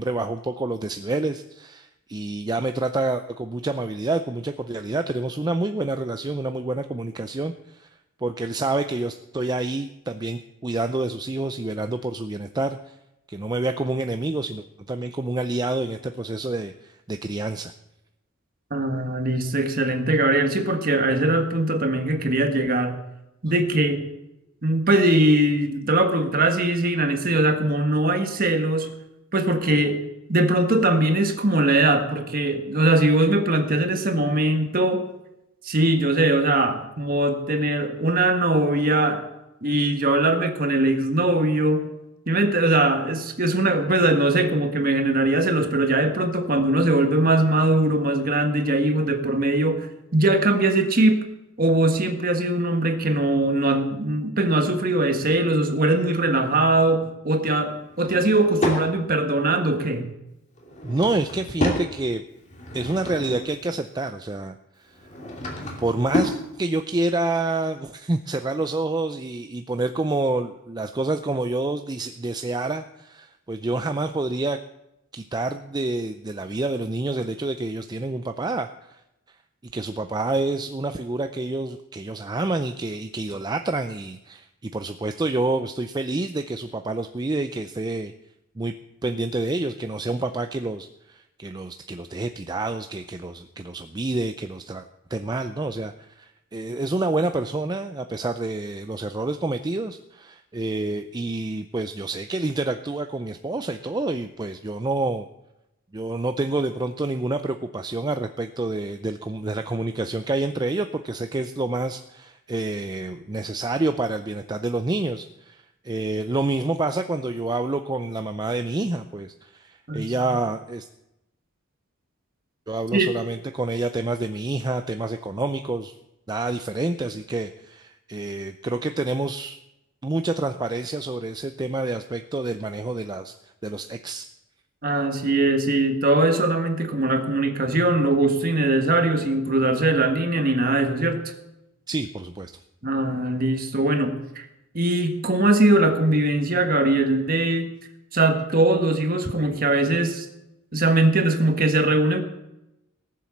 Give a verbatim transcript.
rebajó un poco los decibeles y ya me trata con mucha amabilidad, con mucha cordialidad. Tenemos una muy buena relación, una muy buena comunicación, porque él sabe que yo estoy ahí también cuidando de sus hijos y velando por su bienestar, que no me vea como un enemigo, sino también como un aliado en este proceso de, de crianza. Ah, listo, excelente, Gabriel. Sí, porque a ese era el punto también que quería llegar, de que, mm, pues, y te lo voy a preguntar así, sin anestesia, o sea, como no hay celos, pues porque de pronto también es como la edad, porque, o sea, si vos me planteas en este momento, sí, yo sé, o sea, como tener una novia y yo hablarme con el exnovio, y me ent- o sea, es, es una, pues no sé, como que me generaría celos, pero ya de pronto cuando uno se vuelve más maduro, más grande, ya hay hijos de por medio, ya cambia ese chip, o vos siempre has sido un hombre que no, no, ha- pues no ha sufrido de celos, o eres muy relajado, o te, ha- o te has ido acostumbrando y perdonando, ¿qué? No, es que fíjate que es una realidad que hay que aceptar, o sea, por más que yo quiera cerrar los ojos y, y poner como las cosas como yo dise- deseara, pues yo jamás podría quitar de, de la vida de los niños el hecho de que ellos tienen un papá y que su papá es una figura que ellos, que ellos aman y que, y que idolatran. Y, y por supuesto yo estoy feliz de que su papá los cuide y que esté muy pendiente de ellos, que no sea un papá que los, que los, que los deje tirados, que, que los, que los olvide, que los trate mal, ¿no? O sea, eh, es una buena persona a pesar de los errores cometidos. Eh, y pues yo sé que él interactúa con mi esposa y todo, y pues yo no, yo no tengo de pronto ninguna preocupación al respecto de, del com- de la comunicación que hay entre ellos, porque sé que es lo más eh, necesario para el bienestar de los niños. Eh, lo mismo pasa cuando yo hablo con la mamá de mi hija, pues Así. ella, es- yo hablo Sí, solamente con ella temas de mi hija, temas económicos, nada diferente, así que eh, creo que tenemos mucha transparencia sobre ese tema de aspecto del manejo de las, de los ex. así es, sí, todo es solamente como la comunicación, lo justo y necesario, sin cruzarse de la línea ni nada de eso, ¿cierto? Sí, por supuesto. Ah, listo, bueno. ¿Y cómo ha sido la convivencia, Gabriel, de, o sea, todos los hijos como que a veces, o sea, ¿me entiendes? Como que se reúnen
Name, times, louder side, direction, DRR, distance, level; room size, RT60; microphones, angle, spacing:
voice 1, 0.0-7.9 8.2-13.0 13.3-17.7 60.8-62.2 62.7-64.9 65.8-74.6 75.1-79.0 79.7-88.1 88.6-88.7 89.0-105.3 105.9-120.9 122.7-125.9 126.3-129.6 130.0-134.3 141.9-142.5, right 2 dB, 20° right, 8 dB, 0.4 m, -28 dB
voice 2, 18.7-23.0 23.4-24.0 24.6-28.9 29.3-30.0 30.3-35.0 35.6-39.2 39.6-41.9 42.3-49.9 50.1-51.2 51.6-60.1 119.9-120.0 122.9-123.1 134.8-141.2 142.8-144.4 144.7-147.7 148.1-150.3 150.7-152.2, right 2 dB, 40° right, 6 dB, 1.5 m, -21 dB
Drawer open or close / Wood, 57.9-58.9 60.6-61.9 62.4-63.6 64.9-66.4, left 1 dB, 35° left, 2.7 m, -29 dB
18.0 x 7.5 x 7.2 m, 0.90 s
head